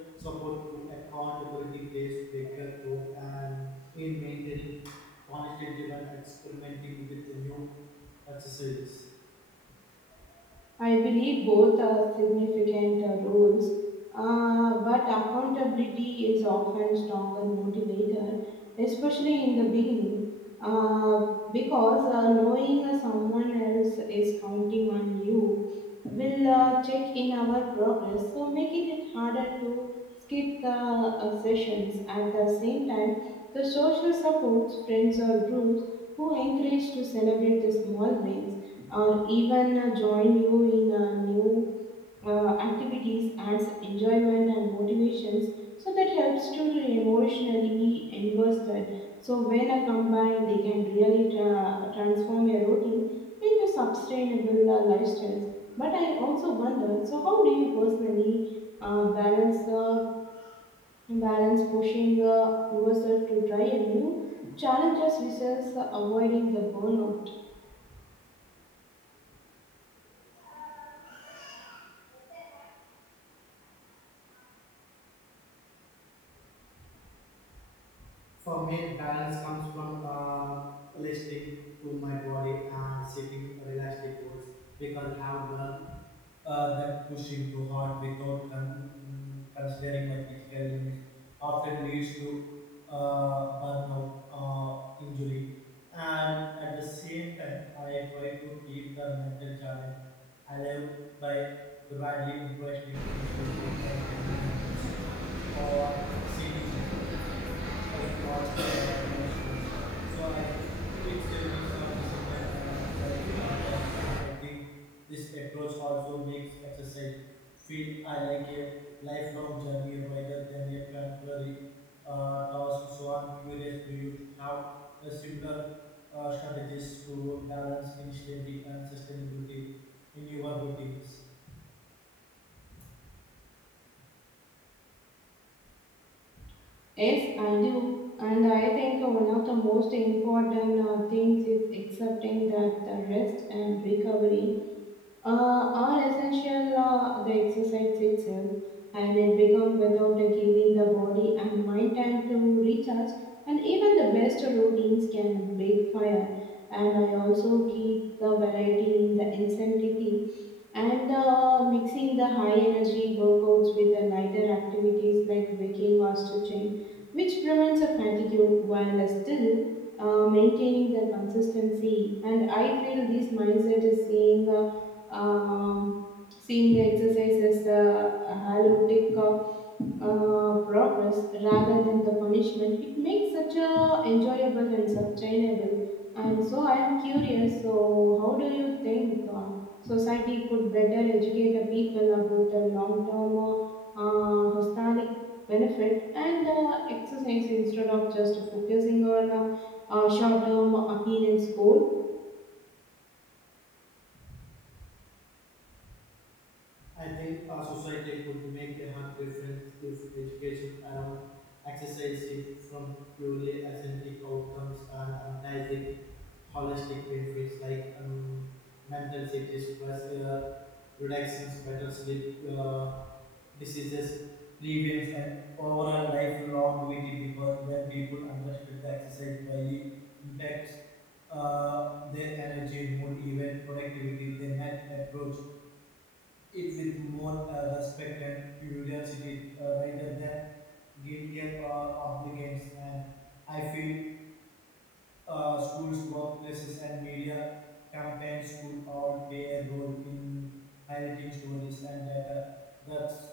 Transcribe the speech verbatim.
supporting accountability based behavior growth and in maintaining constantly when experimenting with the new exercises. I believe both are significant uh, roles, uh, but accountability is often stronger motivator, especially in the beginning, uh, because uh, knowing uh, someone else is counting on you will uh, check in our progress, so making it harder to skip the uh, sessions. At the same time, the social supports, friends or groups who encourage to celebrate the small wins or even uh, join you in uh, new uh, activities adds enjoyment and motivations, so that helps to be emotionally invested. So when a combined they can really tra- transform a routine into sustainable uh, lifestyles. But I also wonder, so how do you personally uh, balance uh, balance pushing uh, yourself to try a new challenges versus uh, avoiding the burnout? For me, balance comes from uh, listening to my body and setting realistic goals because I have learned uh, that pushing too hard without con- mm, considering my physical limits often leads to uh, burnout, uh, injury, and at the same time, I try to keep the mental challenge alive by gradually interesting in social and healthy habits or seeking a small uh, milestones. So I it still needs some discipline and self-awareness, and I think this approach also makes exercise feel I like a lifelong journey rather than a temporary uh, task. So I'm curious, do you have a similar uh, strategies to balance instantly and sustainability in your routines? Yes, I do. And I think uh, one of the most important uh, things is accepting that the rest and recovery uh, are essential uh, the exercise itself, and it becomes without uh, giving the body and mind time to recharge, and even the best routines can backfire. And I also keep the variety in the intensity and uh, mixing the high energy workouts with the lighter activities like waking or stretching, which prevents a fatigue while still uh, maintaining the consistency. And I feel this mindset is seeing uh, um, seeing the exercise as a holistic uh, uh, progress rather than the punishment. It makes such a enjoyable and sustainable. And so I am curious. So how do you think uh, society could better educate the people about the long-term uh, uh, holistic benefit and uh, exercise instead of just focusing on a, a short-term appearance goal? I think a society could make a hug difference if education around exercise shift from purely aesthetic outcomes and emphasizing holistic benefits like um, mental safety, stress uh, reductions, better sleep, uh, diseases prevention, and overall lifelong longevity. Because when people understood the exercise daily impacts uh, their energy, mood, even productivity, they might approach it with more uh, respect and curiosity uh, rather than guilty or obligations. And I feel uh, schools, workplaces, and media campaigns could all play a role in highlighting stories and data that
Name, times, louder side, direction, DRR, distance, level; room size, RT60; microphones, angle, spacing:
voice 1, 0.2-5.0 5.3-7.6 8.3-9.0 43.4-43.5 59.8-59.9 60.3-60.5 70.4-71.8 72.3-72.7 78.5-80.6 80.9-81.5 81.8-84.4 84.8-85.8 86.4-90.9 91.4-92.4 92.9-95.4 95.9-99.9 100.5-100.9 101.1-101.5 101.9-104.9 105.5-106.0 106.2-106.9 107.9-109.7 110.2-110.5 111.0-114.6 115.1-117.1 117.7-118.7 119.0-121.5 122.0-124.1 124.4-124.6 125.0-125.6 126.1-129.6 130.1-131.2 206.9-211.2 211.6-212.4 212.7-212.9 213.2-215.8 216.5-218.5 218.8-220.4 221.0-223.0 223.5-224.1 224.6-229.8 230.2-230.6 231.3-235.3 236.5-240.4 241.0-243.1 243.5-244.0 245.3-247.4 247.9-250.5 250.9-252.4 252.8-253.1, equal, 25° left, -7 dB, 1.1 m, -36 dB
voice 2, 10.8-13.7 14.1-18.3 18.8-20.2 20.6-25.6 26.0-29.8 30.3-33.1 33.5-35.8 36.2-38.5 38.9-41.7 42.2-45.4 45.8-48.8 49.2-53.0 53.4-55.4 55.8-58.4 58.8-60.1 61.1-64.2 64.6-67.1 137.0-137.9 138.2-144.5 145.2-148.5 148.9-153.0 153.5-156.3 156.7-160.2 160.7-166.7 167.1-169.6 170.0-174.6 175.1-175.9 176.5-179.3 179.8-185.8 186.1-189.5 189.8-193.5 193.9-195.1 195.5-199.4 199.9-201.8, equal, ahead, -8 dB, 1.3 m, -25 dB
sound 1, 102.9-114.2, equal, 70° right, 1.5 m, -34 dB
9.1 x 4.0 x 2.6 m, 1.3 s
head